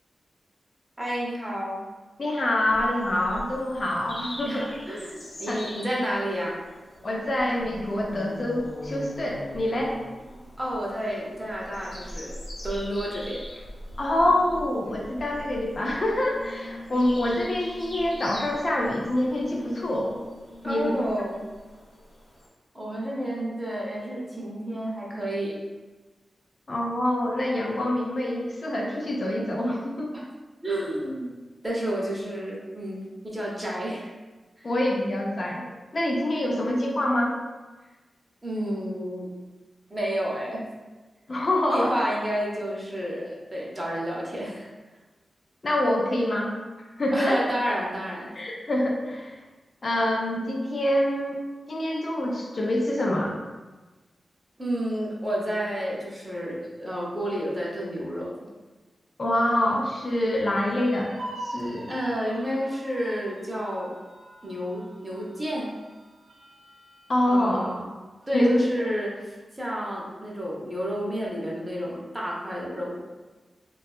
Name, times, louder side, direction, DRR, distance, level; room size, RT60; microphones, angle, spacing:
voice 1, 1.0-1.8 4.4-6.5 10.6-12.4 12.6-13.4 20.6-21.4 22.7-25.6 30.6-31.4 31.6-34.1 34.6-34.7 38.4-39.3 39.9-40.6 41.7-44.7 47.1-48.3 54.6-58.3 61.9-63.9 64.4-65.7 67.3-67.9 68.3-73.0, equal, 15° right, -4 dB, 0.6 m, -30 dB
voice 2, 2.2-4.7 5.5-5.6 7.0-10.0 14.0-20.2 20.6-21.0 26.7-30.1 34.6-35.6 35.9-37.4 41.3-41.9 45.6-46.5 47.0-47.5 48.3-49.4 49.8-51.4 51.7-53.4 59.2-61.1 61.4-61.9 67.1-67.6 68.3-68.6, left 1 dB, 45° left, -2 dB, 0.4 m, -25 dB
sound 1, 2.7-22.5, left 1 dB, 70° left, 0.7 m, -41 dB
sound 2, 60.1-67.8 68.2-68.3 68.7-69.4, right 1 dB, 60° right, 0.4 m, -44 dB
2.6 x 2.3 x 2.3 m, 1.2 s
wide cardioid pair, 80°, 0 cm